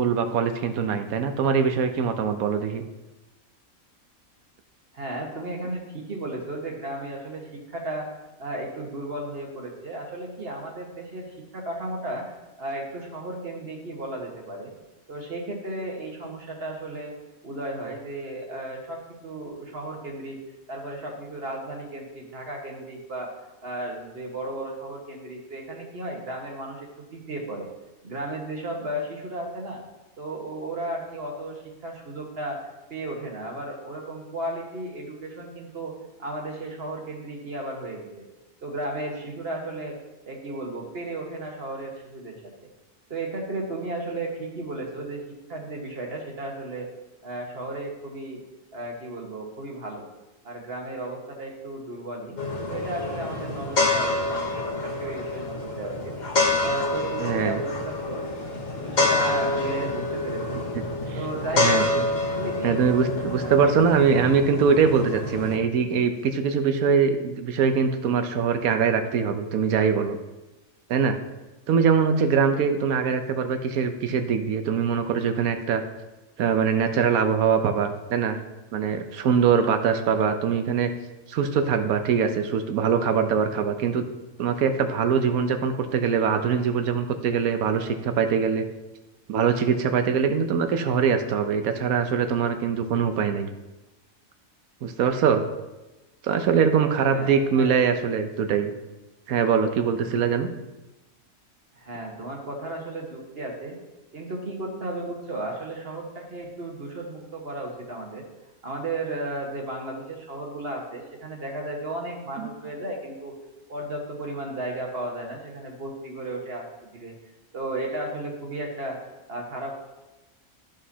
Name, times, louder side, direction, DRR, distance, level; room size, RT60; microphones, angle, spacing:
voice 1, 0.0-2.8 57.2-57.6 60.7-60.8 61.5-62.1 62.6-70.2 70.9-71.2 71.7-75.8 76.4-78.4 78.7-80.9 81.3-84.1 84.4-88.7 89.3-93.5 94.8-95.4 96.2-98.7 99.3-100.5 112.4-112.5, right 6 dB, 85° right, 7 dB, 1.2 m, -23 dB
voice 2, 4.9-8.1 8.4-12.3 12.6-14.7 15.1-17.1 17.4-20.4 20.7-23.3 23.6-27.7 28.0-29.8 30.2-32.6 32.9-35.9 36.2-38.3 38.6-40.0 40.3-42.3 42.6-42.7 43.1-46.9 47.2-48.4 48.7-50.1 50.4-52.4 52.7-56.1 56.6-58.2 58.8-60.6 61.1-61.8 62.3-62.8 63.4-63.9 97.0-97.7 101.7-103.8 104.1-108.3 108.6-113.4 113.7-117.1 117.5-119.0 119.3-119.7, right 2 dB, 45° right, 0 dB, 1.5 m, -34 dB
sound 1, 52.4-65.6, left 2 dB, 35° left, 1.1 m, -27 dB
13.0 x 5.2 x 2.8 m, 1.1 s
omnidirectional pair, 1.4 m